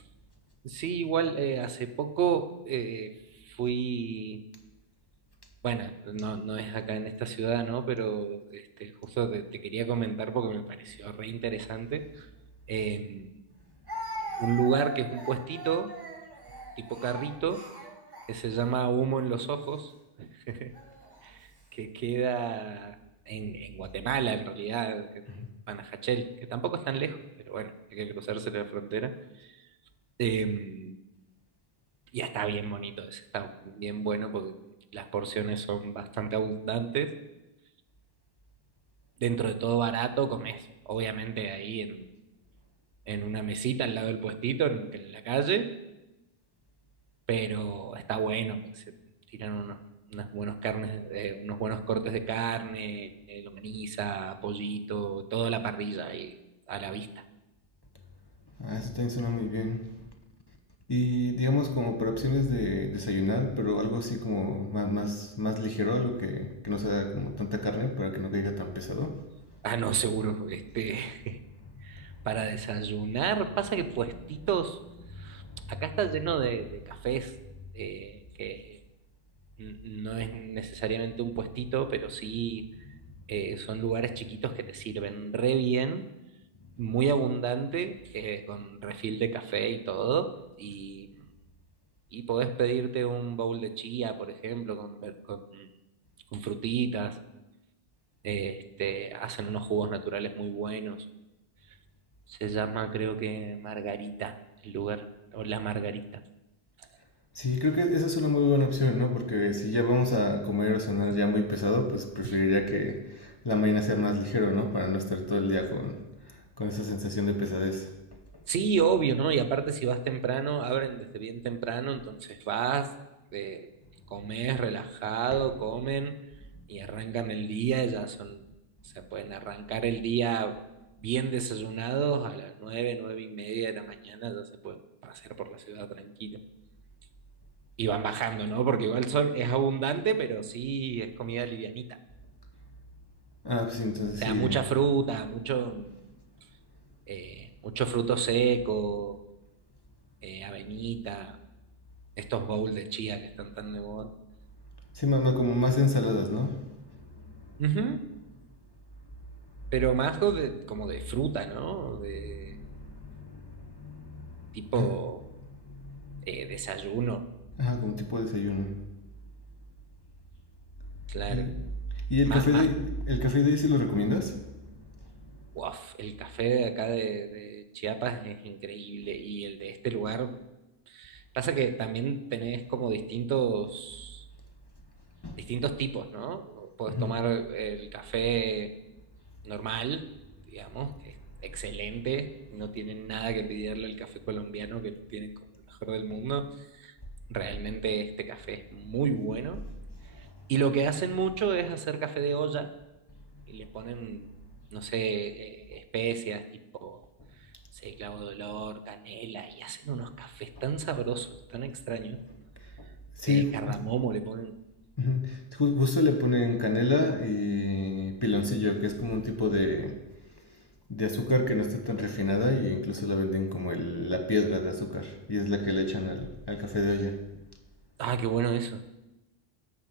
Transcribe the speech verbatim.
Sí, igual eh, hace poco eh, fui, bueno, no, no es acá en esta ciudad, ¿no? Pero este, justo te, te quería comentar porque me pareció re interesante. eh, un lugar que es un puestito, tipo carrito, que se llama Humo en los Ojos, que queda en, en Guatemala, en realidad, en Panajachel, que tampoco es tan lejos, pero bueno, hay que cruzarse la frontera. Eh, y está bien bonito, está bien bueno porque las porciones son bastante abundantes. Dentro de todo barato, comes, obviamente ahí en, en una mesita al lado del puestito, en, en la calle, pero está bueno, se tiran unos, unas buenos carnes, eh, unos buenos cortes de carne, eh, longaniza, pollito, toda la parrilla ahí a la vista. Ah, eso también suena muy bien. Y digamos como para opciones de desayunar, pero algo así como más, más, más ligero, algo que, que no sea como tanta carne para que no caiga tan pesado. Ah, no, seguro, este, para desayunar, pasa que puestitos, acá está lleno de, de cafés, eh, que n- no es necesariamente un puestito, pero sí eh, son lugares chiquitos que te sirven re bien, muy abundante, eh, con refil de café y todo, y, y podés pedirte un bowl de chía, por ejemplo, con, ver- con, con frutitas, este, hacen unos jugos naturales muy buenos. Se llama, creo que Margarita, el lugar, o La Margarita. Sí, creo que esa es una muy buena opción, ¿no? Porque si ya vamos a comer o cenar ya muy pesado, pues preferiría que la mañana sea más ligero, ¿no? Para no estar todo el día con, con esa sensación de pesadez. Sí, obvio, ¿no? Y aparte si vas temprano, abren desde bien temprano, entonces vas, eh, comes relajado, comen y arrancan el día, ya son, se pueden arrancar el día bien desayunados a las nueve, nueve y media de la mañana, ya se pueden pasear por la ciudad tranquilo. Y van bajando, ¿no? Porque igual son, es abundante, pero sí es comida livianita. Ah, pues sí, entonces Te da sí. mucha fruta, mucho, eh, mucho fruto seco, eh, avenita, estos bowls de chía que están tan de moda. Sí, mamá, como más ensaladas, ¿no? Ujú. Pero más co- de- como de fruta, ¿no? De tipo eh, desayuno, Ajá, como tipo de desayuno. claro. ¿Y, y el Más, café de, más, el café de ahí sí lo recomiendas? Uf, el café de acá de, de Chiapas es increíble y el de este lugar, pasa que también tenés como distintos, distintos tipos, ¿no? Puedes Ujú. tomar el café normal, digamos, que es excelente, no tienen nada que pedirle al café colombiano, que tiene como el mejor del mundo. Realmente este café es muy bueno. Y lo que hacen mucho es hacer café de olla y le ponen, no sé, eh, especias tipo, no sé, clavo de olor, canela y hacen unos cafés tan sabrosos, tan extraños. Sí, Eh, cardamomo le ponen. ujú. Ju- Justo le ponen canela y piloncillo, que es como un tipo de, de azúcar que no está tan refinada y incluso la venden como el- la piedra de azúcar y es la que le echan al, al café de olla. Ah, qué bueno eso.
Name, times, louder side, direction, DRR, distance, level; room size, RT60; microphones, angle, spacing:
voice 1, 0.6-3.1 3.4-4.4 5.6-12.3 12.7-13.4 14.4-15.9 16.8-17.6 18.3-19.9 20.2-20.7 21.2-21.4 21.7-23.0 23.3-25.1 25.4-27.2 27.5-29.5 30.2-31.0 32.1-34.5 34.9-37.1 39.2-42.1 43.1-45.7 47.3-48.8 49.3-49.8 50.1-56.3 56.7-57.2 69.6-71.4 71.8-74.8 75.2-75.4 75.7-77.3 77.7-78.8 79.6-82.6 83.3-86.1 86.8-90.3 90.6-91.3 92.1-95.7 96.3-97.2 98.2-101.0 102.3-104.4 104.6-105.1 105.3-106.2 112.2-112.4 118.5-122.9 123.3-123.7 124.1-126.2 126.7-128.4 128.9-130.6 131.0-136.4 137.8-141.9 144.2-146.1 147.1-149.2 150.2-151.4 152.2-154.1 157.6-158.1 159.7-162.6 164.5-165.2 166.3-167.2 171.1-171.5 172.3-172.7 175.5-180.3 180.9-184.3 185.4-188.7 189.4-190.1 190.5-191.1 191.4-195.3 195.7-196.9 197.3-199.6 200.5-202.7 203.5-204.3 204.7-206.4 206.8-207.0 207.7-212.2 213.3-214.5 228.0-228.8, right 7 dB, 85° right, 11 dB, 0.9 m, -31 dB
Speech, 12.7-12.8 13.9-18.8 19.5-19.8 20.7-21.3, right 2 dB, 25° right, 1.1 m, -39 dB
voice 2, 58.6-59.8 60.9-69.2 74.0-74.1 74.4-74.6 107.3-116.0 116.6-117.9 118.3-118.4 125.3-125.4 143.4-144.6 154.9-156.6 157.5-157.7 162.2-164.3 164.7-164.9 165.7-166.6 167.6-168.8 171.3-171.6 172.1-174.5 185.2-185.4 186.9-187.1 213.2-213.8 215.0-219.9 220.9-227.2, left 2 dB, 25° left, 4 dB, 0.7 m, -28 dB
11.0 x 4.2 x 7.5 m, 0.98 s
omnidirectional pair, 1.1 m